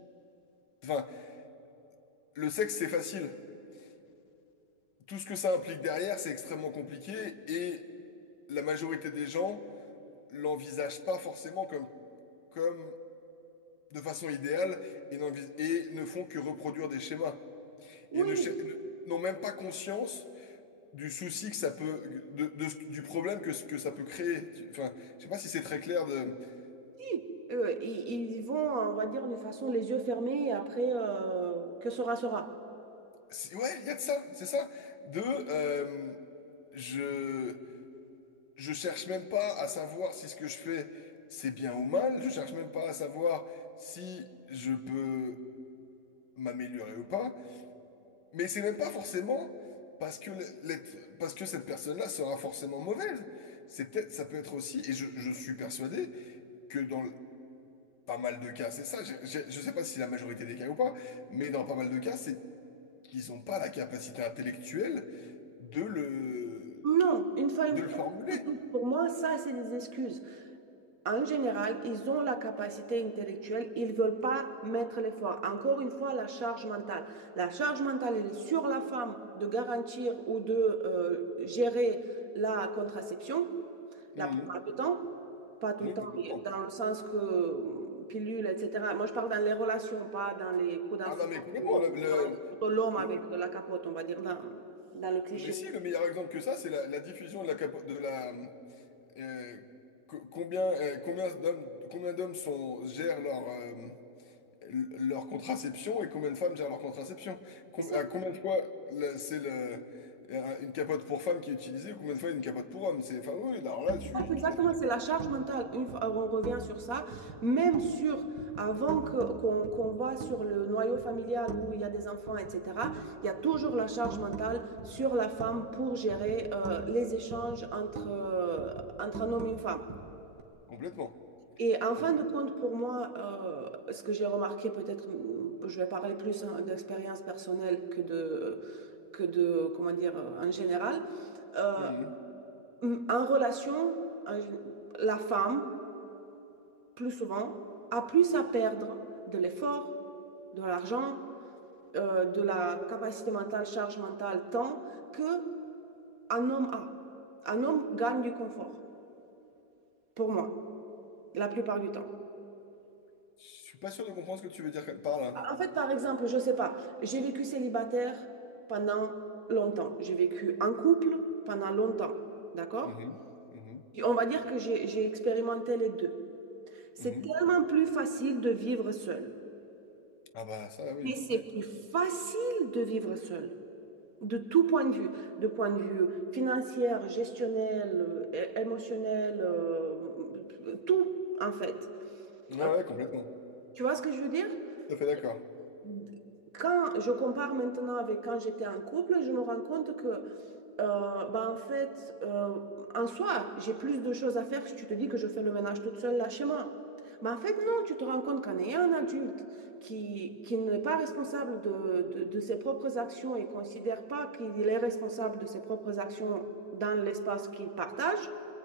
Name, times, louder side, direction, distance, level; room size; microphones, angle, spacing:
voice 1, 0.8-1.4 2.4-3.3 5.1-7.8 8.5-9.6 10.3-11.9 12.5-12.9 13.9-17.4 17.8-18.7 19.1-20.6 20.9-26.5 33.3-36.2 36.7-37.6 38.6-45.4 46.4-47.6 48.3-49.5 50.0-56.4 56.7-57.1 58.1-62.4 63.1-65.3 65.6-66.9 67.7-68.5 84.1-84.5 85.8-86.0 86.3-86.4 91.0-92.4 93.0-93.1 95.3-98.5 99.2-99.6 100.1-104.0 104.6-114.6 130.7-131.1 141.8-142.1 163.4-165.4 172.8-173.2 173.5-173.8 177.0-177.3 180.3-181.4 192.5-193.3 194.9-195.4, left 6 dB, 80° left, 1.8 m, -35 dB
voice 2, 18.1-18.5 27.0-32.5 66.8-68.0 68.3-70.4 71.0-83.6 84.2-85.1 85.6-91.2 91.6-92.3 92.6-94.6 94.9-95.5 107.8-108.0 114.1-118.3 118.6-129.9 131.6-138.9 139.1-141.1 141.5-142.0 142.8-145.7 147.0-147.6 147.9-149.0 149.3-149.9 150.5-151.3 151.9-154.9 155.1-155.5 156.3-156.9 157.4-158.7 160.2-160.6 161.3-162.1 165.3-168.3 168.7-169.2 169.5-172.2 172.5-173.0 173.9-176.2 177.0-179.3 181.0-183.5 184.2-191.9 192.6-192.8 193.8-194.6 195.8-196.1 196.5-200.3 200.8-206.7 207.2-209.4 209.8-218.3, right 4 dB, 55° right, 1.7 m, -31 dB
sound 1, 113.9-116.8 117.1-118.1 118.4-120.6 121.0-122.0 122.3-125.8 126.1-128.3 128.6-130.4, right 5 dB, 85° right, 2.0 m, -43 dB
24.5 x 24.0 x 9.4 m
omnidirectional pair, 1.9 m